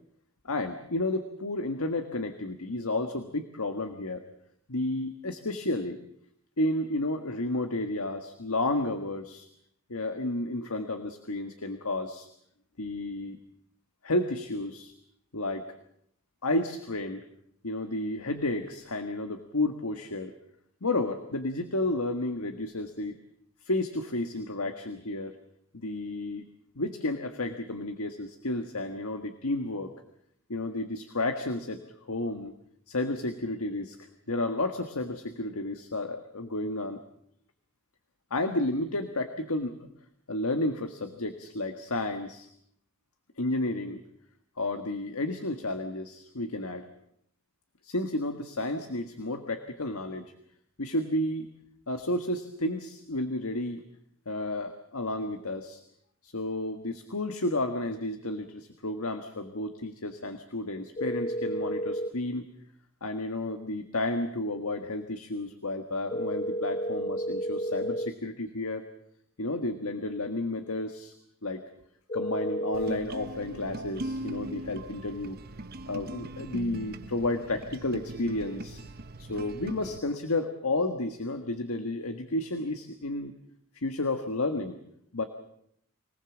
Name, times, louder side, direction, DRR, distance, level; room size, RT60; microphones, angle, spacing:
voice 1, 0.4-4.2 4.7-6.0 6.6-9.5 9.9-12.3 12.8-13.4 14.0-14.9 15.3-15.6 16.4-17.2 17.6-20.3 20.8-23.2 23.6-25.4 25.8-26.4 26.7-29.9 30.5-31.8 32.1-32.5 32.9-37.0 38.3-39.9 40.3-42.5 43.4-44.0 44.6-46.9 47.8-50.3 50.8-51.5 51.9-53.8 54.2-55.8 56.2-62.5 63.0-68.8 69.4-71.1 71.4-71.6 72.1-75.4 75.9-78.8 79.2-83.3 83.7-84.8 85.1-85.2, left 2 dB, 85° left, 7 dB, 1.6 m, -31 dB
sound 1, 61.0-62.1 66.1-68.1 72.1-73.0, equal, 35° left, 1.2 m, -31 dB
sound 2, 72.7-80.0, right 1 dB, 45° right, 0.9 m, -40 dB
25.5 x 18.5 x 7.2 m, 0.72 s
head